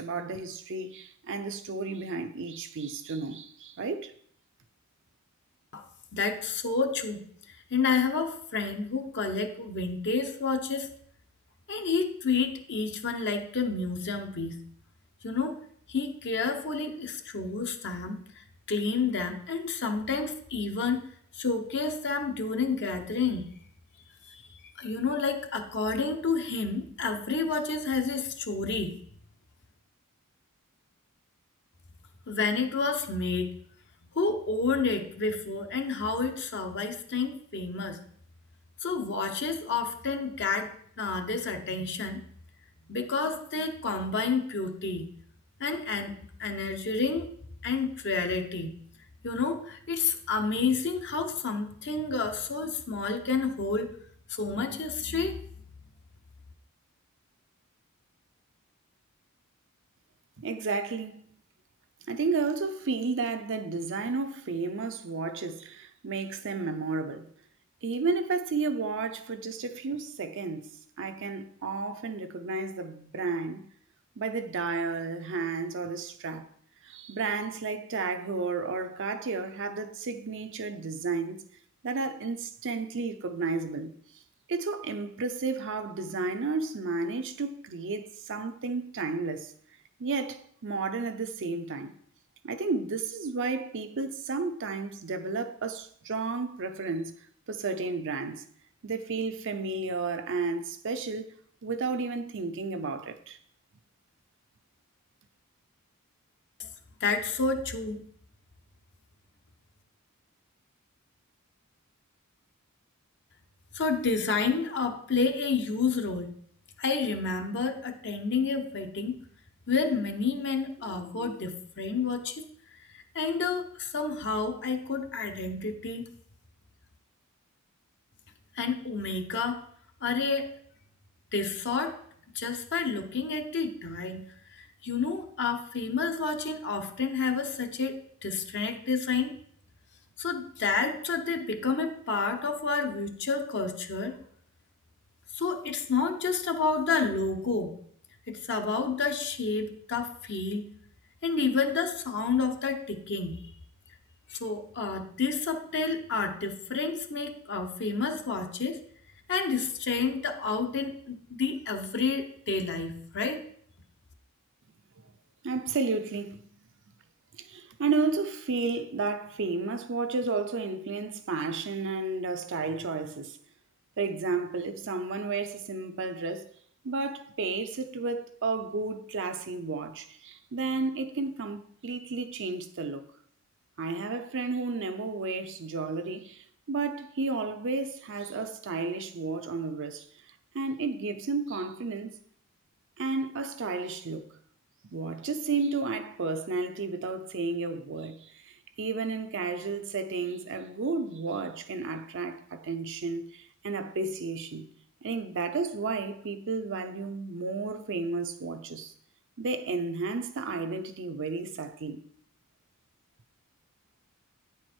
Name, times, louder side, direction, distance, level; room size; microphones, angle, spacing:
voice 1, 0.0-4.1 60.4-61.3 62.1-67.3 67.8-73.7 74.2-76.5 76.8-81.4 81.8-83.9 84.5-89.5 90.0-91.9 92.4-97.1 97.5-98.5 98.8-101.4 101.6-103.4 165.4-166.5 167.4-173.4 174.0-176.4 176.8-183.0 183.8-190.1 190.5-192.1 193.0-194.3 194.9-204.7 205.0-208.9 209.4-212.0, right 4 dB, 60° right, 0.6 m, -32 dB
voice 2, 6.1-7.2 7.7-10.9 11.7-14.6 15.2-15.6 15.9-21.0 21.3-23.5 24.2-29.0 32.3-33.5 34.1-38.0 38.8-42.2 42.9-45.1 45.6-47.3 47.6-48.7 49.2-54.0 54.3-55.4 106.6-106.7 107.0-108.0 113.7-116.3 116.8-119.2 119.7-122.4 122.9-126.1 128.5-129.6 130.0-130.5 131.3-132.0 132.3-134.2 134.6-139.3 140.2-144.2 145.3-147.7 148.3-150.7 151.2-153.4 154.3-158.8 159.3-163.4, left 4 dB, 55° left, 1.0 m, -30 dB
9.2 x 4.7 x 4.5 m
head